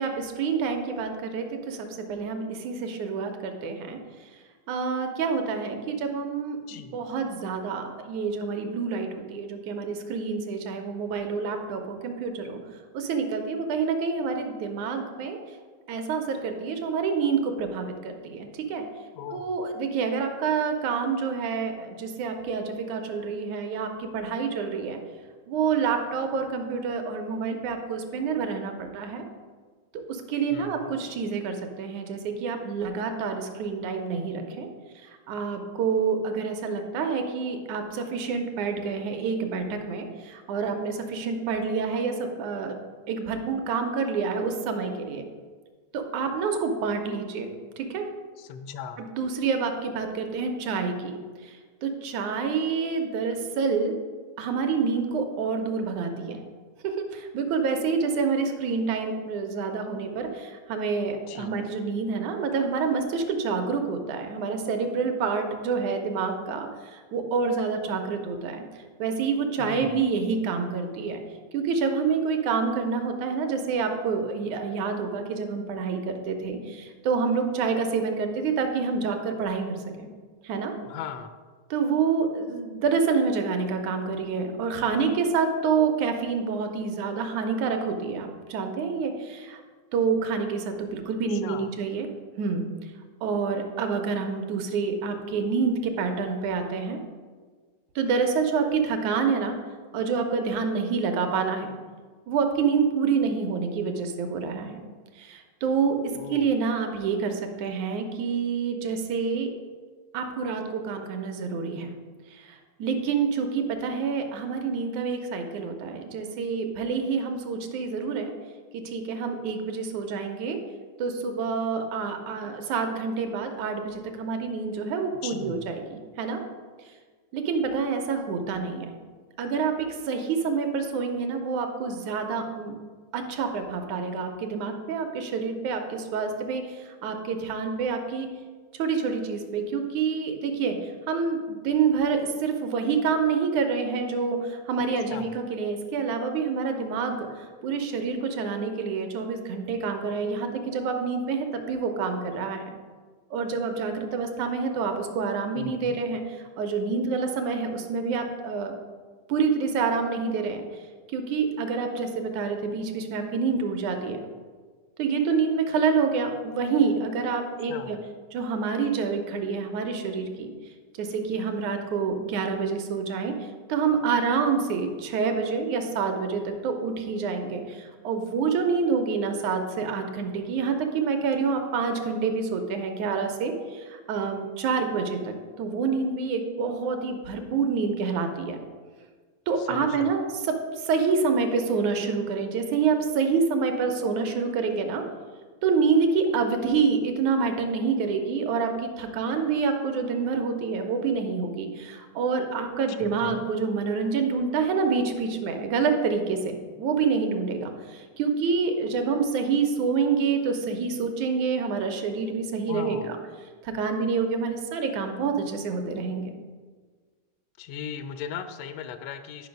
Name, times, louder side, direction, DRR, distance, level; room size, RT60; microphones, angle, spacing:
voice 1, 0.0-4.0 4.7-12.6 12.9-15.4 15.9-18.9 19.3-25.0 25.5-29.2 29.9-34.7 35.0-45.3 45.9-47.5 47.8-48.1 49.0-54.0 54.4-56.4 56.8-68.6 69.0-71.2 71.5-80.1 80.4-80.7 81.7-89.6 89.9-92.1 92.4-92.6 93.2-97.0 98.0-99.6 99.9-101.7 102.3-104.8 105.2-109.5 110.1-111.9 112.3-118.3 118.7-120.6 121.0-126.4 127.3-128.9 129.4-132.8 133.1-138.3 138.7-152.6 153.3-158.7 159.3-160.6 161.1-164.2 165.0-168.0 168.3-170.5 171.0-173.4 173.7-188.6 189.5-195.0 195.6-213.2 213.6-216.3, right 5 dB, 75° right, 5 dB, 2.2 m, -27 dB
voice 2, 6.7-7.0 19.1-19.5 30.5-31.0 48.4-49.0 61.3-61.5 69.6-69.9 80.9-81.4 91.3-91.7 106.1-106.5 125.2-125.6 145.1-145.3 155.6-156.0 167.7-168.0 189.6-190.2 202.9-203.4 212.7-213.1 217.6-219.5, left 7 dB, 85° left, 10 dB, 1.4 m, -38 dB
10.5 x 5.4 x 5.2 m, 1.5 s
omnidirectional pair, 3.5 m